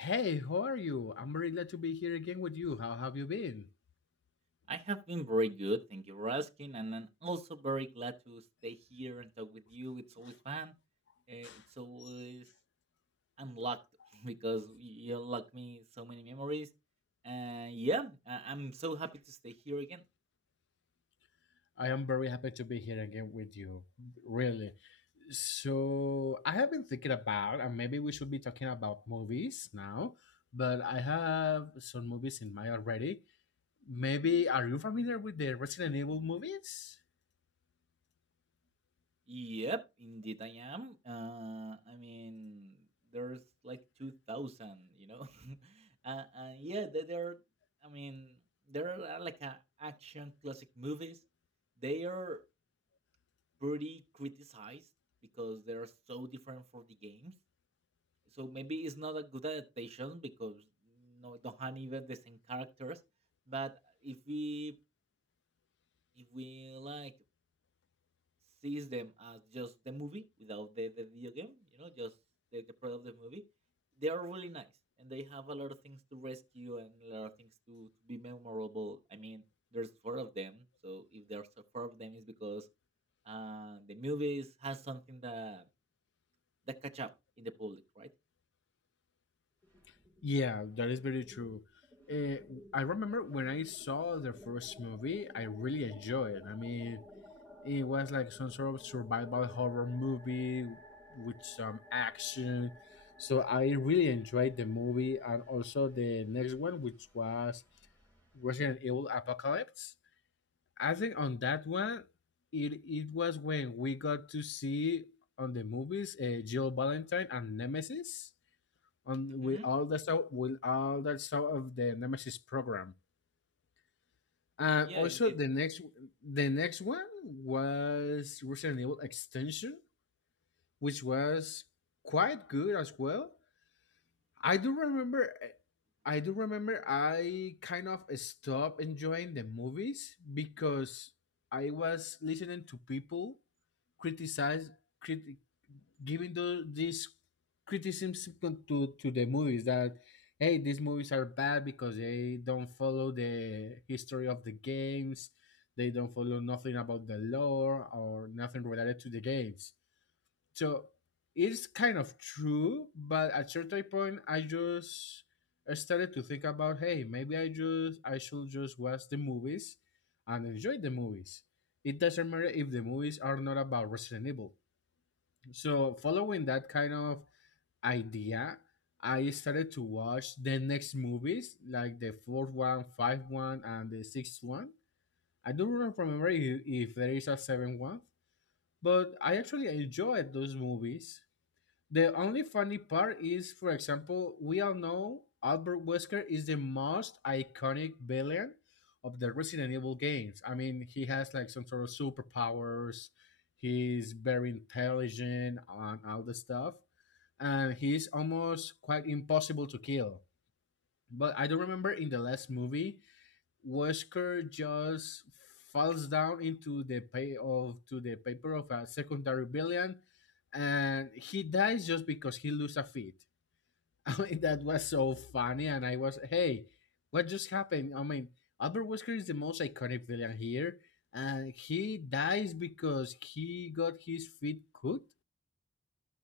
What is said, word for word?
Hey, how are you? I'm very glad to be here again with you. How have you been? I have been very good, thank you for asking, and I'm also very glad to stay here and talk with you. It's always fun. Uh, it's always unlocked because you unlock me so many memories. And yeah, I- I'm so happy to stay here again. I am very happy to be here again with you, really. So, I have been thinking about, and maybe we should be talking about movies now, but I have some movies in mind already. Maybe, are you familiar with the Resident Evil movies? Yep, indeed I am. Uh, I mean, there's like two thousand, you know? uh, uh, yeah, they- they're, I mean, they're like a action classic movies. They are pretty criticized because they're so different from the games. So maybe it's not a good adaptation because no, don't have even the same characters. But if we if we like sees them as just the movie without the, the video game, you know, just the, the product of the movie, they are really nice and they have a lot of things to rescue and a lot of things to, to be memorable. I mean, there's four of them, so if there's a four of them, is because uh, the movies has something that that catch up in the public, right? Yeah, that is very true. Uh, I remember when I saw the first movie, I really enjoyed it. I mean, it was like some sort of survival horror movie with some action. So I really enjoyed the movie, and also the next one, which was Resident Evil Apocalypse. I think on that one, it it was when we got to see on the movies uh, Jill Valentine and Nemesis on with Hmm. all the stuff with all that stuff of the Nemesis program. And Yeah, also indeed. the next the next one was Resident Evil Extension, which was quite good as well. I do remember I do remember I kind of stopped enjoying the movies because I was listening to people criticize crit, giving the, these criticisms to, to the movies that hey, these movies are bad because they don't follow the history of the games, they don't follow nothing about the lore or nothing related to the games. So it's kind of true, but at certain point I just I started to think about hey, maybe I just I should just watch the movies and enjoy the movies. It doesn't matter if the movies are not about Resident Evil. So following that kind of idea, I started to watch the next movies, like the fourth one, five one, and the sixth one. I don't really remember if, if there is a seventh one, but I actually enjoyed those movies. The only funny part is, for example, we all know Albert Wesker is the most iconic villain of the Resident Evil games. I mean, he has like some sort of superpowers. He's very intelligent and all the stuff, and he's almost quite impossible to kill. But I don't remember in the last movie, Wesker just falls down into the pay of to the paper of a secondary villain, and he dies just because he loses a feat. I mean, that was so funny, and I was, hey, what just happened? I mean, Albert Wesker is the most iconic villain here, and he dies because he got his feet cut.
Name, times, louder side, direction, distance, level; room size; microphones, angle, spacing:
voice 1, 0.0-3.7 11.4-11.6 21.8-24.7 25.2-30.1 30.5-33.2 33.9-36.9 90.2-91.6 92.1-97.0 97.6-100.8 101.1-102.7 103.2-107.6 108.3-109.9 110.8-112.1 112.5-115.1 115.4-118.3 119.1-122.9 124.6-129.8 130.8-131.6 132.0-133.4 134.4-135.5 136.0-141.1 141.5-143.3 144.0-144.7 145.0-145.4 145.7-147.1 147.7-150.0 150.4-155.3 155.8-159.7 160.6-160.9 161.4-165.2 165.7-169.7 170.3-171.4 171.8-174.5 175.4-177.2 177.8-178.6 179.0-184.7 185.4-188.0 188.8-191.2 191.9-198.6 199.0-203.1 203.6-206.8 207.4-210.2 211.1-213.0 213.6-215.2 215.7-220.0 220.5-223.1 224.1-226.7 227.1-228.3 228.6-230.8 231.1-235.0, left 5 dB, 70° left, 0.4 m, -34 dB
voice 2, 4.7-10.7 11.3-12.5 13.4-13.8 14.1-16.7 17.2-20.0 39.3-42.8 43.1-47.4 47.8-48.4 48.7-51.2 51.8-52.4 53.6-54.9 55.4-57.3 58.3-60.6 60.9-63.0 63.5-63.7 64.0-64.7 66.2-67.1 68.6-72.1 72.5-73.4 74.0-74.7 75.0-79.4 79.7-81.5 81.7-82.7 83.3-85.7 86.7-87.1 87.4-88.1 119.3-119.7 124.9-125.3, right 1 dB, 35° right, 0.8 m, -41 dB
sound 1, 89.6-90.4 90.7-108.7, left 1 dB, 10° left, 3.6 m, -57 dB
12.5 x 6.1 x 2.7 m
head